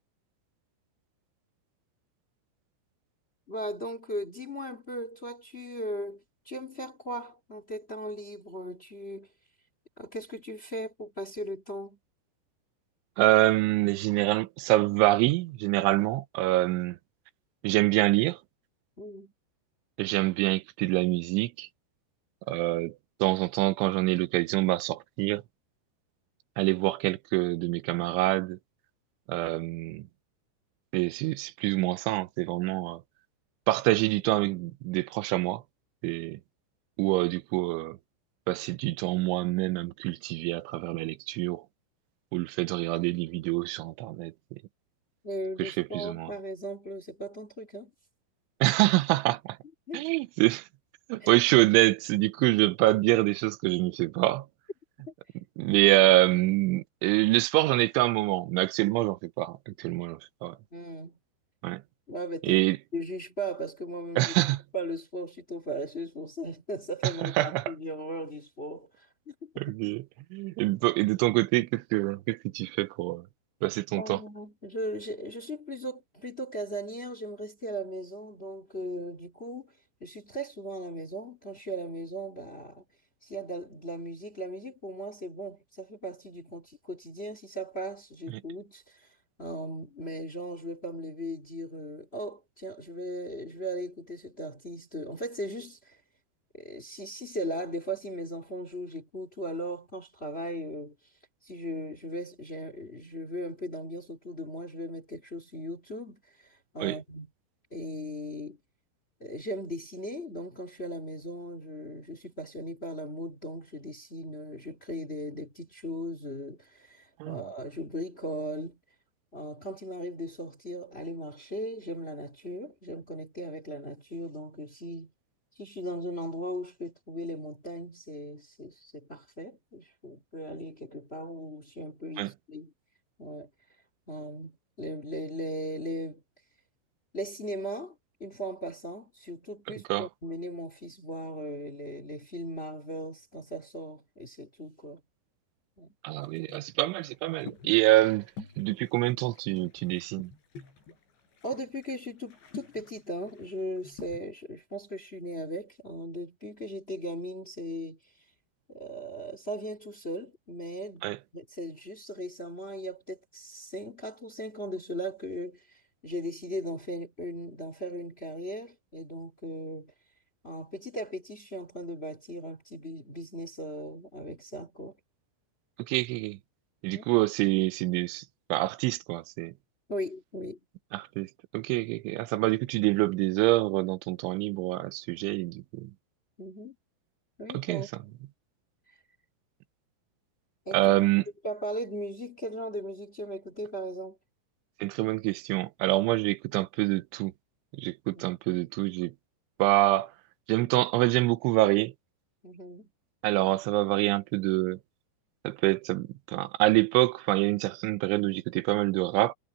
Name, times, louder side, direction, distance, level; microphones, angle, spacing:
voice 1, 3.5-9.3 10.0-12.0 19.0-19.3 45.2-47.9 49.9-50.1 51.2-51.3 60.7-61.2 62.1-62.6 62.9-64.3 64.7-69.6 74.0-79.7 80.0-82.8 83.2-89.1 89.4-96.0 96.5-100.9 101.4-107.3 107.7-108.6 109.2-118.8 119.3-125.1 125.6-132.7 133.2-133.5 134.1-136.2 137.1-145.0 145.8-145.9 151.4-158.0 158.7-161.0 161.3-169.9 170.4-175.0 176.9-177.0 179.9-180.6 186.4-186.8 187.4-187.9 190.6-190.8 191.4-194.2 198.1-198.3 202.4-202.9, equal, 15° left, 2.3 m, -38 dB
voice 2, 13.2-17.0 17.6-18.4 20.0-21.7 22.5-22.9 23.2-25.4 26.6-28.6 29.3-30.1 30.9-33.0 33.7-35.6 36.0-36.4 37.0-38.0 38.5-41.6 42.3-44.6 45.6-46.3 48.6-49.6 49.9-50.7 51.1-54.5 55.6-60.6 61.6-61.8 62.4-62.8 64.2-64.6 67.0-67.7 69.6-70.1 70.3-73.3 73.6-74.2 106.8-107.0 117.2-117.5 132.2-132.3 139.9-140.1 146.0-148.3 148.6-150.3 161.0-161.2 175.9-176.4 176.8-178.2 178.5-179.5 180.9-185.9 187.5-187.8 190.7-191.2 194.8-197.3 197.7-199.1 199.6-200.1 200.5-201.9 203.2-204.8 205.4-209.3, right 19 dB, 85° right, 3.2 m, -26 dB
sound 1, 146.2-154.2, left 4 dB, 70° left, 9.9 m, -49 dB
omnidirectional pair, 5.3 m